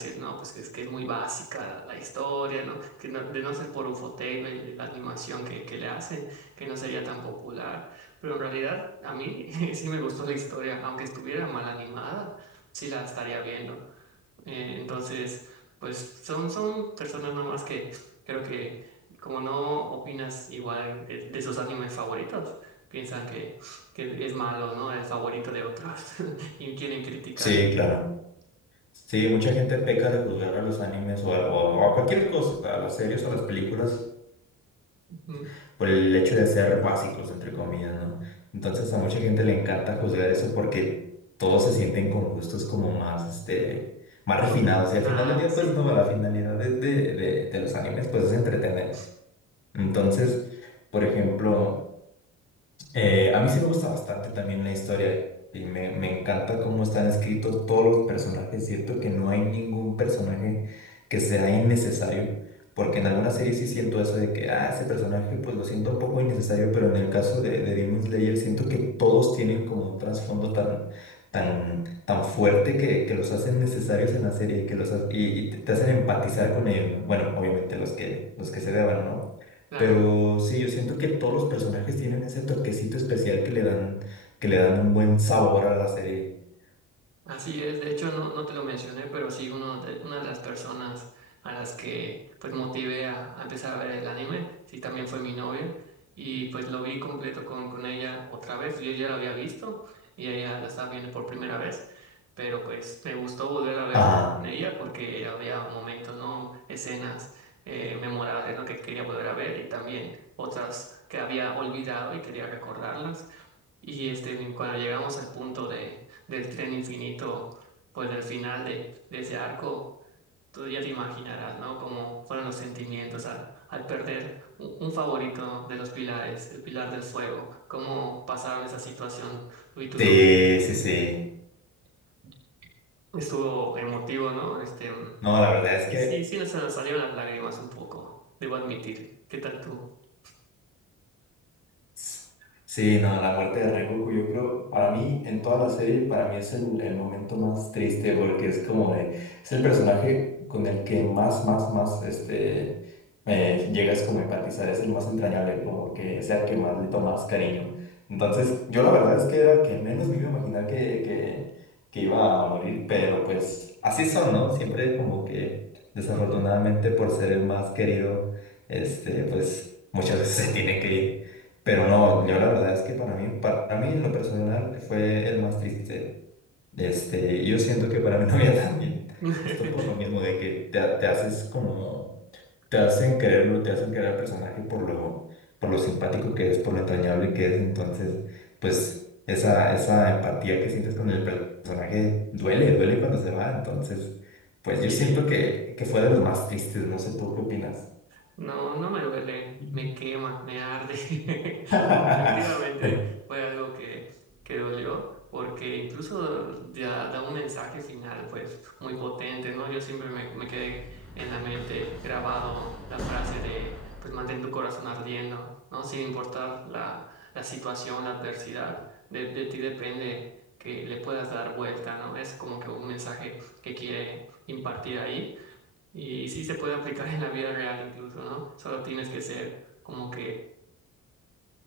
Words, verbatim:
no, pues que es que es muy básica la historia, ¿no? Que no- de no ser por Ufotable, la animación que, que le hace, que no sería tan popular. Pero en realidad a mí sí me gustó la historia, aunque estuviera mal animada, sí la estaría viendo. Eh, entonces, pues son, son personas nomás que creo que como no opinas igual de, de sus animes favoritos, piensan que, que es malo, ¿no? El favorito de otros y quieren criticar. Sí, claro. Sí, mucha gente peca de juzgar a los animes o a, o a cualquier cosa, a las series o a las películas, Ujú. por el hecho de ser básicos, entre comillas, ¿no? Entonces a mucha gente le encanta juzgar eso porque todos se sienten con gustos como más, este, más refinados. Y al final del Ah, día, pues sí. no, la finalidad de, de, de- de los animes, pues es entretener. Entonces, por ejemplo, eh, a mí sí me gusta bastante también la historia y me, me encanta cómo están escritos todos los personajes. Siento que no hay ningún personaje que sea innecesario, porque en algunas series sí siento eso de que, ah, ese personaje pues lo siento un poco innecesario, pero en el caso de, de Demon Slayer siento que todos tienen como un trasfondo tan, tan, tan fuerte que, que los hacen necesarios en la serie y, que los, ha- y, y te te hacen empatizar con ellos. Bueno, obviamente los que, los que se deban, ¿no? Claro. Pero sí, yo siento que todos los personajes tienen ese toquecito especial que le dan, que le dan un buen sabor a la serie. Así es, de hecho no, no te lo mencioné, pero sí uno de, una de las personas a las que pues motivé a, a empezar a ver el anime, sí también fue mi novia y pues lo vi completo con, con ella otra vez, yo ya lo había visto y ella la estaba viendo por primera vez, pero pues me gustó volver a verlo con Ah, ella porque había momentos, ¿no? Escenas eh, memorables, ¿no? Que quería volver a ver y también otras que había olvidado y quería recordarlas. Y este, cuando llegamos al punto de, del tren infinito, pues del final de, de ese arco, tú ya te imaginarás, ¿no? Cómo fueron los sentimientos al, al perder un, un favorito de los pilares, el pilar del fuego, cómo pasaron esa situación tú y tu novia. sí, sí, sí. Estuvo emotivo, ¿no? Este, No, la verdad es sí, sí, que nos salieron las lágrimas un poco, debo admitir. ¿Qué tal tú? sí, no, la muerte de Rengoku, yo creo, para mí, en toda la serie, para mí es el, el momento más triste porque es como de, es el personaje con el que más, más, más, este, eh, llegas como a empatizar, es el más entrañable, como que es el que más le tomas cariño. Entonces, yo la verdad es que era el que menos me iba a imaginar que, que, que iba a morir, pero pues así son, ¿no? Siempre como que, desafortunadamente, por ser el más querido, este, pues muchas veces se tiene que ir. Pero no, yo la verdad es que para mí, para mí en lo personal fue el más triste. Este, yo siento que para mi novia también, justo por lo mismo de que te, te haces como, te hacen quererlo, te hacen querer al personaje por lo, por lo simpático que es, por lo entrañable que es. Entonces, pues esa, esa empatía que sientes con el personaje duele, duele cuando se va. Entonces, pues yo siento Sí. que, que fue de los más tristes, no sé tú qué opinas. No, no me duele, me quema, me arde. Efectivamente fue algo que, que dolió, porque incluso ya da un mensaje final, pues, muy potente, ¿no? Yo siempre me, me quedé en la mente grabado la frase de, pues, mantén tu corazón ardiendo, ¿no? Sin importar la, la situación, la adversidad, de, de ti depende que le puedas dar vuelta, ¿no? Es como que un mensaje que quiere impartir ahí. Y sí se puede aplicar en la vida real incluso, ¿no? Solo tienes que ser como que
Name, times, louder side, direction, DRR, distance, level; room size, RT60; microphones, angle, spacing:
voice 1, 0.0-14.1 14.4-19.0 19.2-27.5 35.1-35.5 44.5-44.6 45.0-45.8 48.9-49.1 62.8-63.1 78.4-78.8 79.7-80.0 87.3-95.7 96.2-110.1 110.4-113.5 113.8-117.7 117.9-118.8 119.1-119.8 120.5-130.1 133.1-135.2 135.9-138.1 138.4-139.8 166.1-166.4 179.2-179.9 194.9-195.3 198.1-201.8 202.2-204.0 204.5-205.0 205.3-218.7 219.1-220.2 220.6-225.6 225.9-229.5 229.8-230.3, right 4 dB, 60° right, 1 dB, 6.1 m, -34 dB
voice 2, 27.4-28.0 29.1-34.0 35.4-41.0 41.4-43.8 44.3-49.0 49.7-51.8 52.9-55.2 55.5-62.3 62.8-79.2 79.8-86.3 103.9-104.4 130.0-131.3 135.2-136.1 142.0-142.2 142.7-152.7 153.3-157.8 158.1-161.4 161.9-165.6 165.9-168.3 168.7-169.6 169.9-171.4 171.7-176.1 176.7-179.1 179.6-182.1 182.7-185.1 185.6-188.9 189.3-194.1 194.6-197.8 201.7-202.5 202.8-203.0, left 2 dB, 45° left, 0 dB, 7.6 m, -24 dB
sound 1, 204.3-206.3 206.6-207.3 208.4-208.5 210.1-214.2, left 1 dB, 5° left, 5.0 m, -39 dB
20.0 x 16.5 x 3.8 m, 0.74 s
cardioid pair, 170°, 31 cm